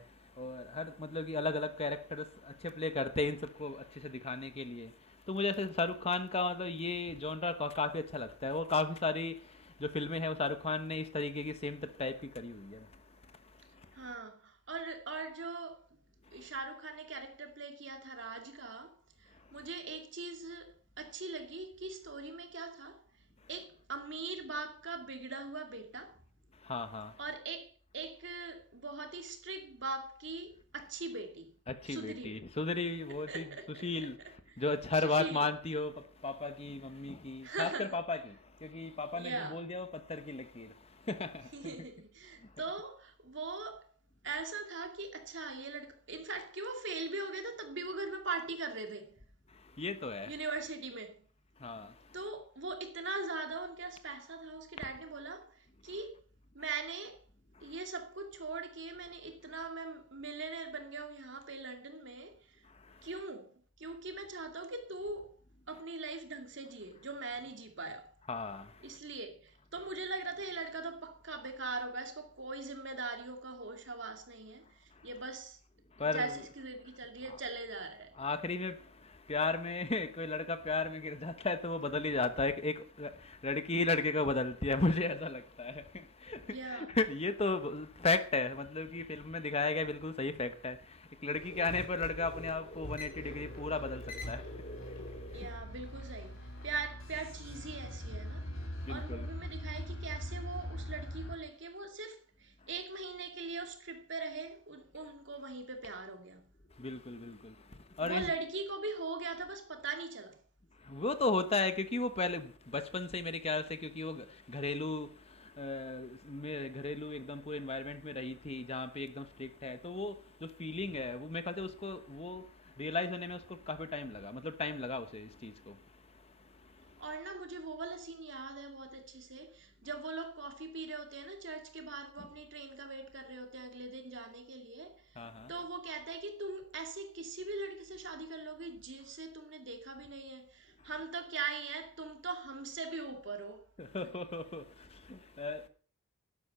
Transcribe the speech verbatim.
और हर मतलब कि अलग अलग कैरेक्टर्स अच्छे प्ले करते हैं इन सबको अच्छे से दिखाने के लिए। तो मुझे ऐसे शाहरुख खान का मतलब ये जॉनरा काफ़ी अच्छा लगता है, और काफ़ी सारी जो फिल्में हैं वो शाहरुख खान ने इस तरीके की सेम टाइप की करी हुई है। हाँ, और और जो शाहरुख खान ने कैरेक्टर प्ले किया था राज का, मुझे एक चीज़ अच्छी लगी कि स्टोरी में क्या था, एक अमीर बाप का बिगड़ा हुआ बेटा, हाँ हाँ, और एक एक बहुत ही स्ट्रिक्ट बाप की अच्छी बेटी, अच्छी बेटी सुधरी, बहुत ही सुशील, जो हर बात मानती हो पापा की, मम्मी की, खासकर पापा की, क्योंकि पापा ने जो बोल दिया वो पत्थर की लकीर। तो वो ऐसा था कि अच्छा ये लड़का, इनफैक्ट कि वो फेल भी हो गया था तब भी वो घर में पार्टी कर रहे थे, ये तो है, यूनिवर्सिटी में। हाँ, तो वो इतना ज्यादा उनके पास पैसा था, उसके डैड ने बोला कि मैंने ये सब कुछ छोड़ के, मैंने इतना, मैं मिलियनेयर बन गया हूँ यहाँ पे लंदन में, क्यों? क्योंकि मैं चाहता हूँ कि तू अपनी लाइफ ढंग से जिए जो मैं नहीं जी पाया। हाँ, इसलिए तो मुझे लग रहा था ये लड़का तो पक्का बेकार होगा, इसको कोई जिम्मेदारियों का होश हवास नहीं है, ये बस जैसे इसकी जिंदगी चल रही है चले जा रहा है। आखिरी में प्यार में कोई लड़का प्यार में गिर जाता है तो वो बदल ही जाता है, एक लड़की ही लड़के को बदलती है, मुझे ऐसा लगता है। ये तो फैक्ट है, मतलब कि फिल्म में दिखाया गया बिल्कुल सही फैक्ट है। एक लड़की के आने पर लड़का अपने आप को एक सौ अस्सी डिग्री पूरा बदल सकता है। या बिल्कुल सही, प्यार प्यार चीज ही ऐसी है ना। और मूवी में दिखाया कि कैसे वो उस लड़की को लेके वो सिर्फ एक महीने के लिए उस ट्रिप पे रहे, उन, उनको वहीं पे प्यार हो गया। बिल्कुल बिल्कुल, और वो लड़की को भी हो गया था, बस पता नहीं चला। वो तो होता है क्योंकि वो पहले बचपन से ही मेरे ख्याल से, क्योंकि वो घरेलू में घरेलू एकदम पूरे एनवायरनमेंट में रही थी जहाँ पे एकदम स्ट्रिक्ट है, तो वो जो फीलिंग है वो मेरे ख्याल से उसको वो रियलाइज होने में उसको काफ़ी टाइम लगा, मतलब टाइम लगा उसे इस चीज़ को। और ना मुझे वो वाला सीन याद है बहुत अच्छे से, जब वो लोग कॉफ़ी पी रहे होते हैं ना चर्च के बाहर, वो अपनी ट्रेन का वेट कर रहे होते हैं अगले दिन जाने के लिए। हाँ हाँ। तो वो कहता है कि तुम ऐसे किसी भी लड़की से शादी कर लोगे जिसे तुमने देखा भी नहीं है, हम तो क्या ही है, तुम तो हमसे भी ऊपर हो।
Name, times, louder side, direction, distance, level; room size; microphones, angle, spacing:
voice 1, 0.0-14.1 16.3-16.5 26.5-27.2 31.7-33.5 33.8-34.2 34.6-41.7 42.4-42.5 49.5-50.3 51.6-52.2 57.6-57.7 62.6-63.1 68.3-69.0 74.9-75.1 75.9-76.3 78.2-95.4 98.8-99.3 106.8-108.3 110.8-127.0 135.2-135.5 143.8-145.7, left 3 dB, 30° left, 1.1 m, -36 dB
voice 2, 13.9-15.8 16.3-23.0 23.5-26.2 27.2-31.5 31.9-32.4 33.3-34.1 34.5-34.6 35.0-35.5 37.4-38.0 39.1-39.6 41.5-43.9 44.2-49.2 50.3-51.3 52.1-56.2 56.5-57.2 57.6-62.4 63.0-65.3 65.7-68.1 68.8-75.6 76.0-78.2 86.4-86.9 95.3-98.5 98.9-106.4 108.0-110.4 127.0-135.2 135.5-143.7, right 3 dB, 60° right, 2.5 m, -41 dB
sound 1, 91.3-96.8, left 1 dB, 45° left, 4.9 m, -46 dB
sound 2, 93.1-101.3, equal, 80° left, 5.3 m, -43 dB
12.0 x 12.0 x 5.6 m
head